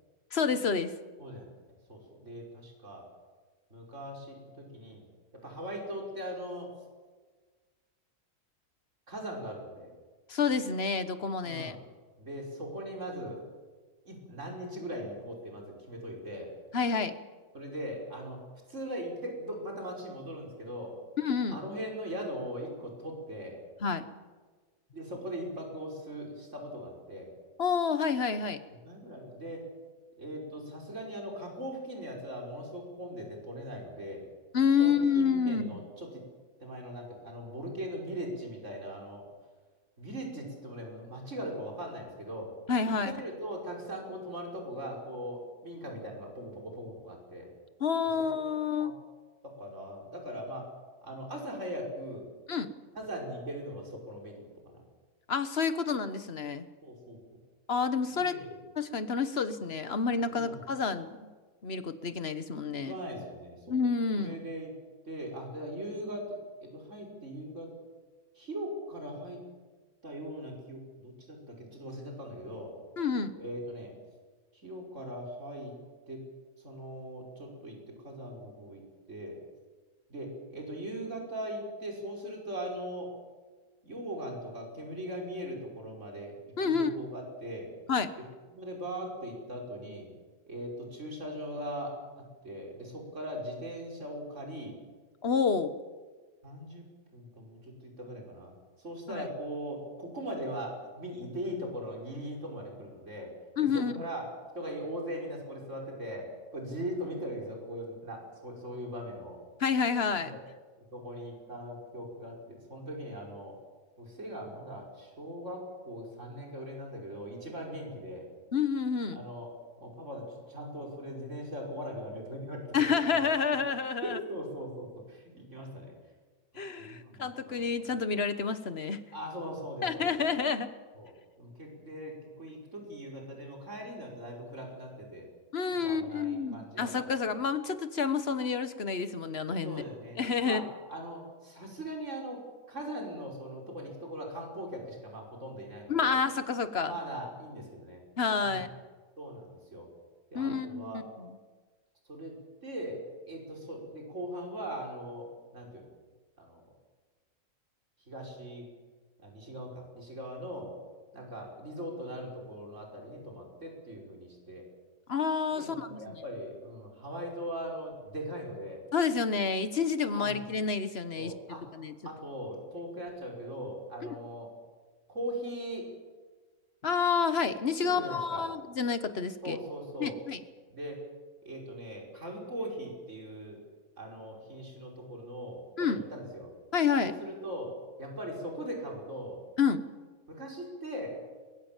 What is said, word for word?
そうです、そうです。そうだよね。そうそう。で、確か、昔行った時に、やっぱハワイ島ってあの、火山があるのね。そうですね、どこもうん。ね。で、そこにまず、い、何日ぐらいに行こうってまず決めといて、はいはい。それで、あの、普通は行って、どまた街に戻るんですけど、うんうん。あの辺の宿を一個取って、はい。で、そこで一泊をす、したことがあって、おー、はいはいはい。にかいぐらいかで、えっと、さすがにあの河口付近のやつはものすごく混んでて取れないので、うその近辺ーん。のちょっと手前のなんか、あの、ボルケーノビレッジみたいな、あの、ビレッジっつってもね、街があるかわかんないんですけど、行ってみはいはい。ると、たくさんこう泊まるとこが、こう、民家みたいなのがポコポコポコポコあって、ほで、そこで泊まっー。たかな。だからまあ、あの、朝早くうん。火山に行けるのはそこのメリットかな。あ、そういうことなんですね。そうそうそう。あー、でもそれ、で、確かに楽しそうですね。あんまりなかなか火うん。山見ることできないですもん行かね。ないですよね。うそう。それん。で行って、あ、だから夕方、えっと、入って夕方、広から入ったような記憶、どっちだったっけちょっと忘れちゃったんだけど、うんうん。えっとね、広から入って、その、ちょっと行って、火山の方行って、で、えっと、夕方行って、そうすると、あの、溶岩とか煙が見えるところまで行くうんうん。方法があって、はい。で、そこでバーっと行った後に、えっと、駐車場があって、で、そこから自転車を借り、おー。さんじゅっぷんかもうちょっと行ったぐらいかな。そうしたら、はい。こう、ここまでは見に行っていいところ、ギリギリのところまで来るので、で、そうんうんうん。こから人が大勢みんなそこで座ってて、こうじーっと見てるわけですよ。こういうな、そう、そういう場面を。はいはいはい。そこに行った記憶があって、その時にあの、娘がまだ小学校さんねんかよねんなんだけど、一番元気で、うんうんうん。あの、もうパパちょ、ちゃんとそれ自転車こがなきゃダメとか言われて、そうそうそうそう、行きましたね。そんなんだ監督ったな。にちゃんと見られてましたね。あ、そうそうです、そうです。そう。でもけで、結構行く時夕方でも帰りになるとだいぶ暗くなってて、うちょっと危ないーん。あ、感じはあったそっかそっか。まあ、ちょっと治安もそんなによろしくないですもんね、あの辺で。そうだよね。まあ、あの、さすがにあの、火山のそのとこに行くところは観光客しかまあほとんどいないので、まあ、そっかそっまか。だいいんですけどね。うん。はい。そうなんですよ。で、うあとは、ん。それで、えっと、そ、で、後半は、あの、なんていうの、あの、東、あ、西側か、西側の、なんか、リゾートのあるところのあたりに泊まってっていうふうにして、ああ、そうなんでもね、ですね。やっぱり、うん、ハワイ島は、あの、でかいので、そうですよね。一日でも回りきれあの、ないですよね。一そう、あ、周とかね、ちょっと。あと、遠くなっちゃうけど、あうん。の、コーヒーああ、はい。西側作るじゃないですか。じゃないかったですっそうそうけ。ね、そはい。う。で、えっとね、カブコーヒーっていう、あの、品種のところのとこに行ったんうん。ですよ。はいはそうすい。ると、やっぱりそこで買うと、うん。昔って、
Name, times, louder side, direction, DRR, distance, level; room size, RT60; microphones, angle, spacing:
voice 1, 0.3-0.9 10.3-11.8 16.7-17.2 21.2-21.6 23.8-24.0 27.6-28.6 34.5-35.8 42.7-43.1 47.8-48.9 52.5-52.7 55.3-56.7 57.7-58.3 58.7-61.3 61.6-63.0 63.7-64.4 73.0-73.3 86.6-86.9 87.9-88.1 95.2-95.7 99.1-99.2 103.6-104.0 109.6-110.4 118.5-119.2 122.7-124.2 126.6-129.0 129.8-130.7 135.5-139.8 140.2-140.6 145.9-147.0 148.2-148.7 150.3-151.4 165.1-166.2 168.9-171.3 171.7-171.9 176.8-179.6 180.0-180.4 185.8-186.0 186.7-187.1 189.6-189.8, left 5 dB, 45° left, 11 dB, 1.5 m, -29 dB
voice 2, 1.9-3.1 3.7-5.0 5.4-6.7 9.1-9.9 11.4-11.8 12.2-13.4 14.1-16.5 17.5-18.4 18.7-21.0 21.5-23.6 24.9-27.3 28.8-29.7 30.2-34.3 34.8-36.2 36.6-39.3 40.0-42.5 42.8-47.5 48.4-48.5 48.8-48.9 49.4-50.7 51.0-52.3 52.9-54.8 56.8-57.2 58.2-58.6 60.3-60.7 62.7-63.8 64.2-64.7 65.1-67.7 68.4-69.4 70.0-72.7 73.3-73.9 74.6-75.7 76.1-76.2 76.6-79.4 80.1-83.1 83.8-86.3 86.6-87.7 88.5-90.1 90.5-94.8 96.4-96.9 97.1-98.5 98.8-103.3 103.6-104.2 104.5-106.3 106.5-109.4 110.2-110.4 110.9-113.6 114.0-118.2 119.1-119.5 119.8-122.6 123.1-123.2 124.0-125.9 126.8-127.8 129.1-130.1 130.9-135.3 135.8-137.2 139.6-140.6 140.9-142.4 142.7-146.2 146.8-148.0 148.4-148.7 149.2-149.9 150.3-151.1 152.1-152.3 152.6-155.9 156.4-156.6 158.1-158.7 159.2-160.7 161.1-164.6 165.5-168.8 170.1-170.4 171.2-171.7 172.0-174.5 175.1-175.9 177.8-178.5 179.4-180.2 180.7-181.0 181.4-183.6 184.0-186.5 187.0-189.4 190.3-191.2, equal, 50° right, 0 dB, 5.7 m, -40 dB
23.0 x 22.0 x 7.4 m, 1.4 s
omnidirectional pair, 1.6 m